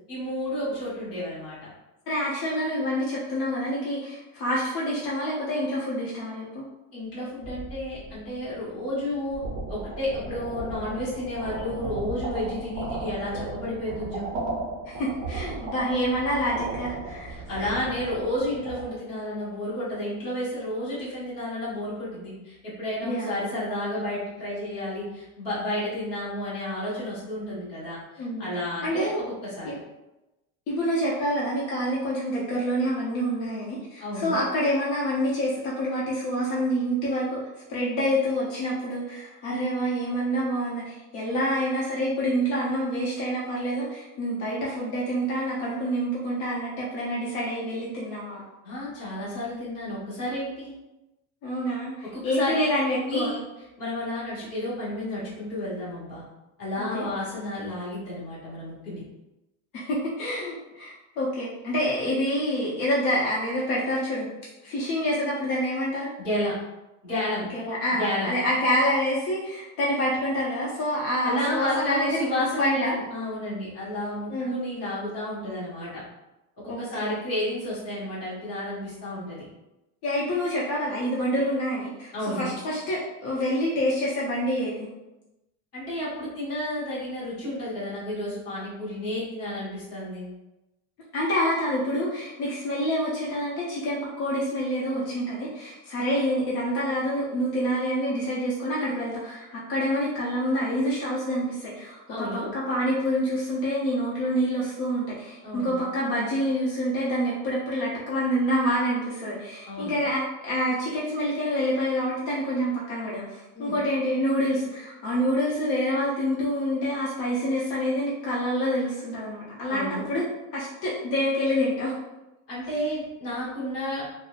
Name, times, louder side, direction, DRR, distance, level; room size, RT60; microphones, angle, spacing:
voice 1, 0.1-1.7 6.9-9.4 9.7-14.4 17.3-29.8 34.0-34.4 48.6-50.7 52.0-52.7 53.0-53.4 53.8-56.2 56.6-59.0 66.2-66.6 67.0-67.5 67.9-68.3 71.2-76.0 76.6-79.5 82.1-82.5 85.7-90.3 102.1-102.5 105.4-105.8 109.7-110.0 113.5-113.8 119.7-120.1 122.5-124.1, left 1 dB, 35° left, -9 dB, 1.2 m, -31 dB
voice 2, 2.1-6.7 14.9-17.4 23.0-23.3 28.2-28.5 28.8-29.2 29.6-29.7 30.7-37.4 37.7-48.4 51.4-53.4 56.9-57.1 59.7-64.3 64.6-66.1 67.5-72.3 72.6-73.0 74.3-74.6 76.7-77.1 80.0-84.9 91.1-120.2 120.5-121.9, equal, 70° left, -6 dB, 0.7 m, -27 dB
sound 1, 7.4-8.6 9.0-18.9, right 3 dB, 35° right, 0.4 m, -36 dB
2.9 x 2.0 x 2.3 m, 0.99 s
cardioid pair, 180°, 44 cm